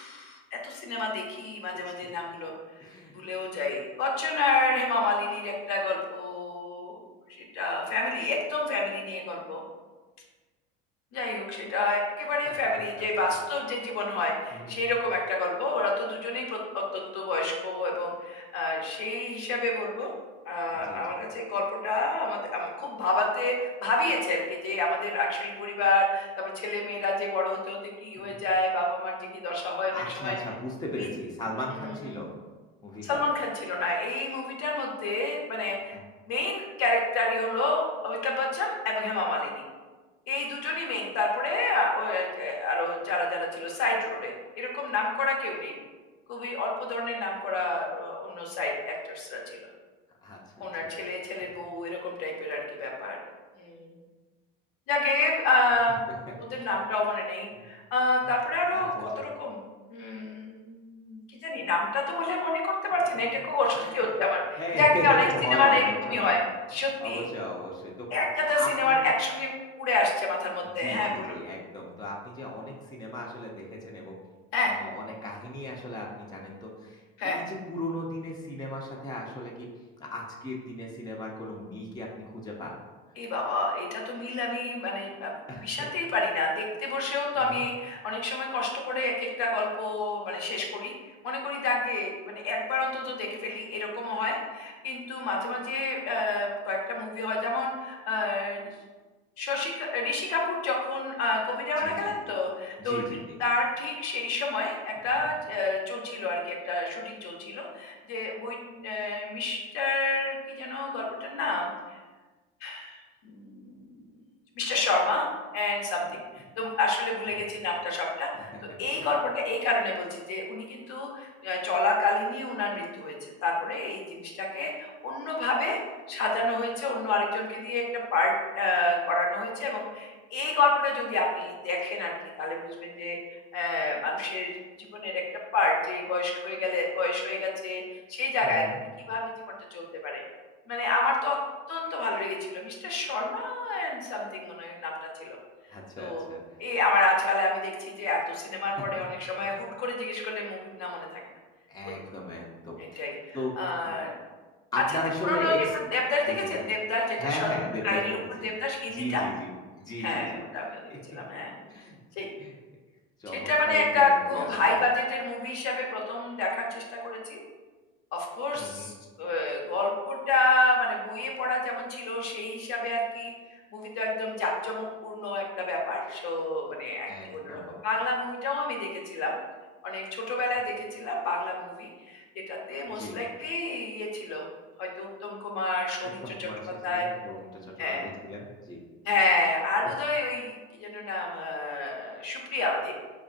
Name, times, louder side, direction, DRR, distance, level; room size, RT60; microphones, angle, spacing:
voice 1, 0.0-2.5 3.1-7.0 7.4-9.6 11.1-20.1 20.5-29.1 29.4-30.4 31.0-31.1 33.0-36.0 36.3-39.6 40.3-45.8 46.3-49.7 50.6-53.2 53.6-53.9 54.9-56.1 56.4-59.6 59.9-66.4 66.7-67.3 68.1-69.5 69.8-71.4 74.5-74.7 77.2-77.4 83.2-98.7 99.4-111.7 112.6-113.0 113.3-113.9 114.6-115.3 115.5-118.5 118.8-125.8 126.1-127.8 128.1-134.6 134.9-135.2 135.5-138.6 139.1-140.2 140.7-141.4 141.7-145.4 146.0-146.2 146.6-151.2 153.0-154.1 154.9-155.5 155.9-157.5 157.8-159.2 160.0-160.8 161.1-161.6 162.2-162.3 163.3-167.4 168.1-168.9 169.2-173.3 173.7-179.3 179.8-184.5 184.8-186.5 186.8-187.1 187.8-188.1 189.0-192.9, left 3 dB, 70° left, -1 dB, 0.9 m, -29 dB
voice 2, 2.8-3.2 12.5-12.6 14.5-14.9 20.8-21.0 28.2-28.4 29.9-32.3 32.8-33.2 35.9-36.0 50.2-50.7 56.5-56.8 57.5-57.6 58.7-59.0 63.7-64.0 64.6-66.4 67.0-68.1 68.4-69.0 70.8-74.2 74.6-79.7 80.0-82.8 85.5-86.1 87.4-87.6 101.8-102.1 102.8-103.2 119.0-119.1 138.4-138.7 145.7-146.4 148.6-148.7 149.4-149.6 151.7-153.1 153.3-153.5 153.8-154.0 154.7-155.6 156.3-156.5 157.2-158.5 158.9-159.5 159.8-160.4 160.9-161.0 161.7-162.0 162.4-162.5 163.2-164.8 168.5-168.9 177.1-177.7 182.9-183.2 186.2-188.8, left 1 dB, 15° left, -2 dB, 0.7 m, -36 dB
4.8 x 2.5 x 2.5 m, 1.3 s
hypercardioid pair, 80°, 29 cm